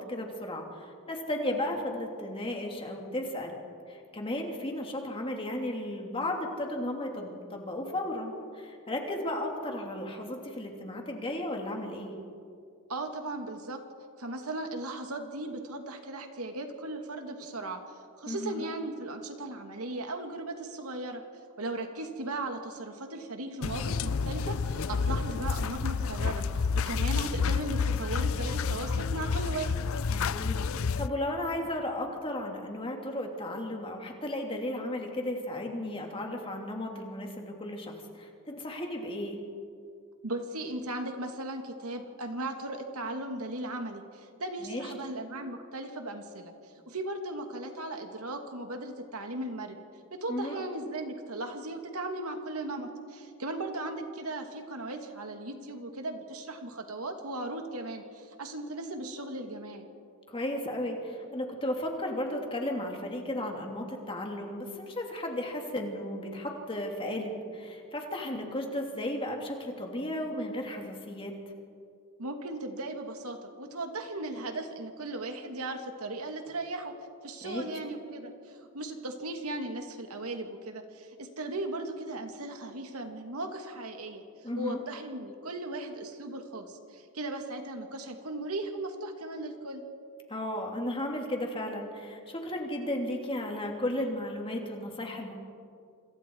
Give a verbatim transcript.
كده بسرعة. ناس تانية بقى فضلت تناقش أو تسأل. كمان في نشاط عملي يعني البعض ابتدوا إن هم يطب- يطبقوه فورا. ركز بقى أكتر على اللحظات دي في الاجتماعات الجاية ولا أعمل إيه؟ آه طبعًا بالضبط، فمثلًا اللحظات دي بتوضّح كده احتياجات كل فرد بسرعة، خصوصًا مهم. يعني في الأنشطة العملية أو الجروبات الصغيرة، ولو ركزتِ بقى على تصرفات الفريق في مواقف مختلفة هتلاحظي بقى أنماط متكررة، وكمان هتقدري إنِك تطوري إزاي التواصل مع كل واحد. طب ولو أنا عايزة أقرأ أكتر عن أنواع طرق التعلم أو حتى ألاقي دليل عملي كده يساعدني أتعرف على النمط المناسب لكل شخص، تنصحيني بإيه؟ بُصّي، أنتِ عندِك مثلًا كتاب أنواع طرق التعلُّم دليل عملي، ده بيشرح بقى ماشي. الأنواع المختلفة بأمثلة، وفي برضه مقالات على إدراك ومبادرة التعليم المَرِن، بتوضّح مهم. يعني إزاي إنِّك تلاحظي وتتعاملي مع كل نمط. كمان برضه عندِك كده في قنوات على اليوتيوب وكده بتشرح بخطوات وعروض كمان، عشان تناسب الشغل الجماعي. كويس أوي. أنا كنت بافكر برضه أتكلم مع الفريق كده عن أنماط التعلم، بس مش عايزة حد يحس إنه بيتحط في قالب، فأفتح النقاش ده إزاي بقى بشكل طبيعي ومن غير حساسيات؟ ممكن تبدأي ببساطة وتوضحي إن الهدف إن كل واحد يعرف الطريقة اللي تريحه في الشغل ماشي. يعني وكده، ومش التصنيف يعني الناس في القوالب وكده. استخدمي برضو كده أمثلة خفيفة من مواقف حقيقية، اهم. ووضحي إن لكل واحد أسلوبه الخاص. كده بقى ساعتها النقاش هيكون مريح ومفتوح كمان للكل. آه، أنا هاعمل كده فعلًا. شكرًا جدًا ليكِ على كل المعلومات والنصايح المهمة.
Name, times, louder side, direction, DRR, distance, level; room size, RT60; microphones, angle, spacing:
voice 1, 0.0-3.6 3.9-12.1 18.3-18.7 30.1-39.4 44.6-44.9 50.3-50.7 60.3-71.3 77.4-77.6 84.4-84.8 90.3-95.4, left 1 dB, 25° left, 1 dB, 2.9 m, -34 dB
voice 2, 12.9-13.8 14.2-17.8 18.2-21.2 21.6-29.7 40.2-49.8 50.1-59.9 72.2-76.9 77.2-84.2 84.6-89.8, right 2 dB, 80° right, 4 dB, 2.4 m, -37 dB
sound 1, 23.6-31.1, left 5 dB, 65° left, 0.5 m, -29 dB
27.5 x 27.0 x 4.7 m, 2.4 s
head